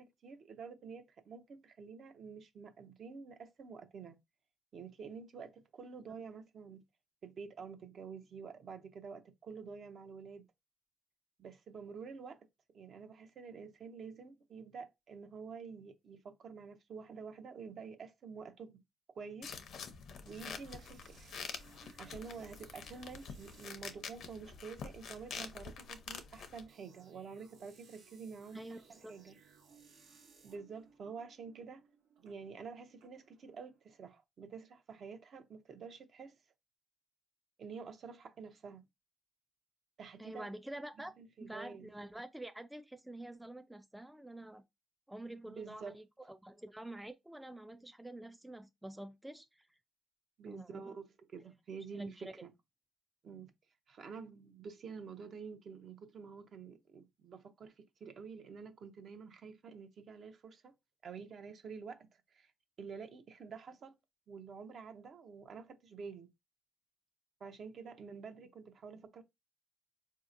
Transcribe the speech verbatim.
كتير لدرجة إن هي تخ ممكن تخلّينا مش م قادرين نقسّم وقتنا، يعني تلاقي إن أنتِ وقتِك كلّه ضايع مثلًا في البيت أول ما تتجوزي، وق بعد كده وقتِك كلّه ضايع مع الولاد، بس بمرور الوقت يعني أنا باحس إن الإنسان لازم يبدأ إن هو ي يفكّر مع نَفْسه واحدة، واحدة ويبدأ يقسّم وقته كويس ويدّي لنَفْسه space عشان هو هتبقى طول ما أنتِ مضغوطة ومش كويسة، أنتِ عمرِك ما هتعرفي تدّي أحسن حاجة ولا عمرِك هتعرفي تركّزي معاهم في أيوه أحسن بالضبط. حاجة. بالضبط، فهو عشان كده يعني أنا باحس في ناس كتير أوي بتسرح، بتسرح في حياتها ما بتقدرش تحس إن هي مقصّرة في حق نَفْسها. أيوه تحديدًا بعد كده بقى، جدًا في بعد الجواز. ما الوقت بيعدّي بتحس إن هي ظلمت نَفْسها، إن أنا عمري كلّه ضاع عليكم بالضبط. أو وقتي ضاع معاكم وأنا ما عملتش حاجة لنَفْسي، ما اتبسطتش. آه، بالضبط كده، هي دي مشكلة كبيرة الفكرة. جدًا. إمم. فأنا بُصّي، أنا الموضوع ده يمكن من كتر ما هو كان بافكّر فيه كتير أوي، لإن أنا كنت دايمًا خايفة إن تيجي عليّا الفرصة أو ييجي عليّا sorry الوقت اللي ألاقي ده حصل والعُمر عدّى وأنا ما خدتش بالي. فعشان كده من بدري كنت باحاول أفكّر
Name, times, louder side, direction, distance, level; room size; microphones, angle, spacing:
voice 1, 0.0-4.2 4.7-6.8 7.2-10.5 11.4-12.5 12.7-18.8 19.1-19.5 20.2-21.3 22.0-28.6 29.1-29.4 30.4-31.8 32.2-36.4 37.6-38.8 40.0-40.5 41.0-41.9 45.5-46.0 50.4-52.5 53.2-53.5 53.9-60.7 61.0-62.5 62.8-64.0 64.3-66.3 67.4-69.2, right 5 dB, 60° right, 0.6 m, -49 dB
sound 1, 19.4-26.6, left 6 dB, 70° left, 0.6 m, -47 dB
sound 2, 20.3-34.0, right 5 dB, 85° right, 0.8 m, -64 dB
voice 2, 28.5-29.1 40.2-41.1 41.4-44.6 45.1-49.8 50.5-51.0 51.9-52.3 67.8-67.9, right 1 dB, 5° right, 0.3 m, -48 dB
4.1 x 2.8 x 2.5 m
cardioid pair, 90°, 0 cm